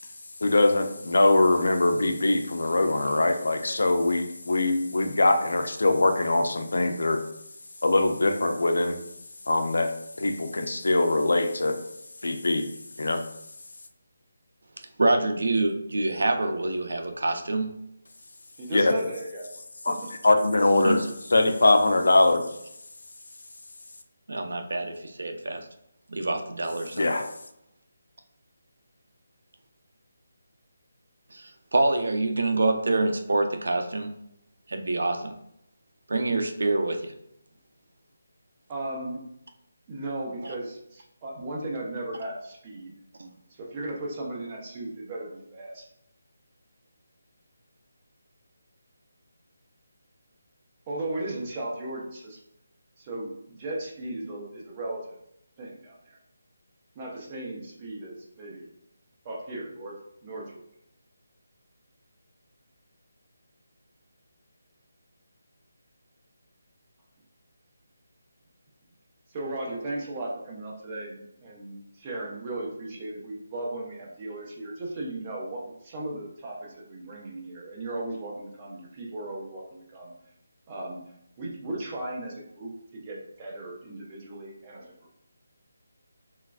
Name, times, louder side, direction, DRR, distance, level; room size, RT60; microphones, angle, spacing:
voice 1, 0.4-7.2 7.8-9.0 9.5-9.9 10.2-11.8 12.2-12.7 13.0-13.3 18.7-18.9 19.9-20.0 20.2-22.5 26.9-27.3, left 2 dB, 80° left, 7 dB, 0.4 m, -22 dB
voice 2, 15.0-17.8 20.8-21.0 24.3-25.7 26.1-27.1 31.3-34.1 34.7-35.3 36.1-37.1 40.4-40.5 43.2-43.3, right 2 dB, 75° right, 5 dB, 0.4 m, -26 dB
voice 3, 18.6-19.5 38.7-39.2 39.9-42.9 43.5-45.8 50.9-52.4 53.0-55.2 55.6-56.0 57.0-58.7 59.2-60.0 60.2-60.5 69.3-80.1 80.7-81.0 81.4-84.9, right 2 dB, 20° right, -3 dB, 0.6 m, -36 dB
3.1 x 2.3 x 2.4 m, 0.76 s
figure-of-eight pair, 170°, 0 cm